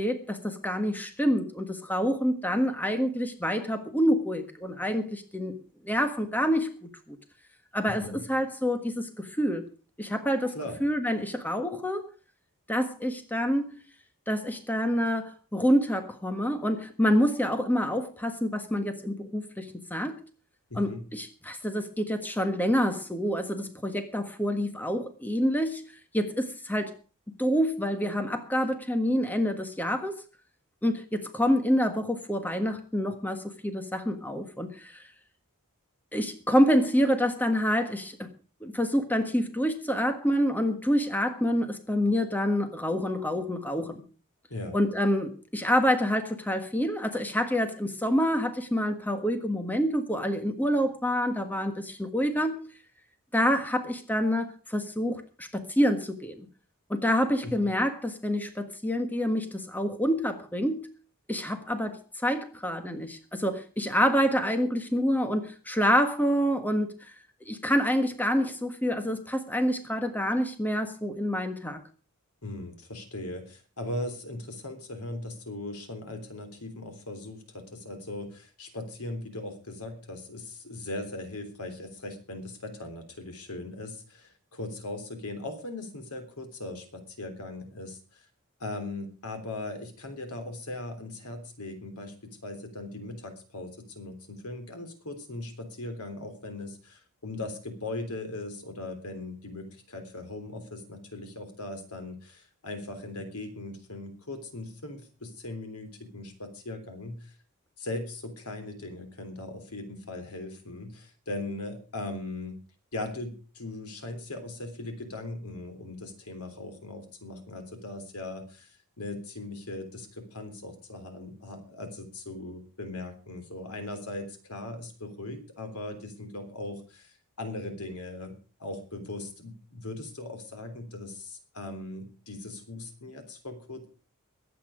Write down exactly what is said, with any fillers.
dass das gar nicht stimmt und das Rauchen dann eigentlich weiter beunruhigt und eigentlich den Nerven gar nicht gut tut. Aber es ist halt so dieses Gefühl. Ich habe halt das Klar. Gefühl, wenn ich rauche, dass ich dann, dass ich dann äh, runterkomme. Und man muss ja auch immer aufpassen, was man jetzt im Beruflichen sagt. Und mhm. ich weiß, das geht jetzt schon länger so. Also das Projekt davor lief auch ähnlich. Jetzt ist es halt doof, weil wir haben Abgabetermin Ende des Jahres. Und jetzt kommen in der Woche vor Weihnachten nochmal so viele Sachen auf. Und ich kompensiere das dann halt. Ich versuche dann tief durchzuatmen. Und durchatmen ist bei mir dann Rauchen, Rauchen, Rauchen. Ja. Und ähm, ich arbeite halt total viel. Also ich hatte jetzt im Sommer, hatte ich mal ein paar ruhige Momente, wo alle in Urlaub waren, da war ein bisschen ruhiger. Da habe ich dann äh, versucht, spazieren zu gehen. Und da habe ich gemerkt, dass wenn ich spazieren gehe, mich das auch runterbringt. Ich habe aber die Zeit gerade nicht. Also ich arbeite eigentlich nur und schlafe und ich kann eigentlich gar nicht so viel, also es passt eigentlich gerade gar nicht mehr so in meinen Tag. Hm, verstehe. Aber es ist interessant zu hören, dass du schon Alternativen auch versucht hattest. Also spazieren, wie du auch gesagt hast, ist sehr, sehr hilfreich. Erst recht, wenn das Wetter natürlich schön ist, kurz rauszugehen, auch wenn es ein sehr kurzer Spaziergang ist. Ähm, aber ich kann dir da auch sehr ans Herz legen, beispielsweise dann die Mittagspause zu nutzen für einen ganz kurzen Spaziergang, auch wenn es um das Gebäude ist oder wenn die Möglichkeit für Homeoffice natürlich auch da ist, dann einfach in der Gegend für einen kurzen fünf- bis zehnminütigen Spaziergang. Selbst so kleine Dinge können da auf jeden Fall helfen, denn ähm, ja, du, du scheinst ja auch sehr viele Gedanken um das Thema Rauchen auch zu machen. Also da ist ja eine ziemliche Diskrepanz auch zu haben, also zu bemerken. So einerseits klar, es beruhigt, aber dir sind, glaube ich, auch andere Dinge auch bewusst. Würdest du auch sagen, dass ähm, dieses Husten jetzt vor kurzem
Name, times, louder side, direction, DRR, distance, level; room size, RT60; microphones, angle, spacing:
voice 1, 0.0-5.5 5.8-7.2 7.7-9.7 10.0-12.1 12.7-13.8 14.3-20.2 20.8-25.8 26.1-26.9 27.4-30.2 30.8-35.0 36.1-38.3 38.6-44.0 44.7-52.6 53.3-56.4 56.9-60.9 61.3-67.1 67.4-71.8, equal, 10° left, 7 dB, 1.5 m, -27 dB
voice 2, 20.7-21.0 44.5-44.8 57.4-57.8 72.4-88.2 88.6-107.3 107.8-112.6 112.9-133.9, left 2 dB, 80° left, 6 dB, 3.4 m, -39 dB
21.5 x 8.7 x 5.0 m, 0.37 s
head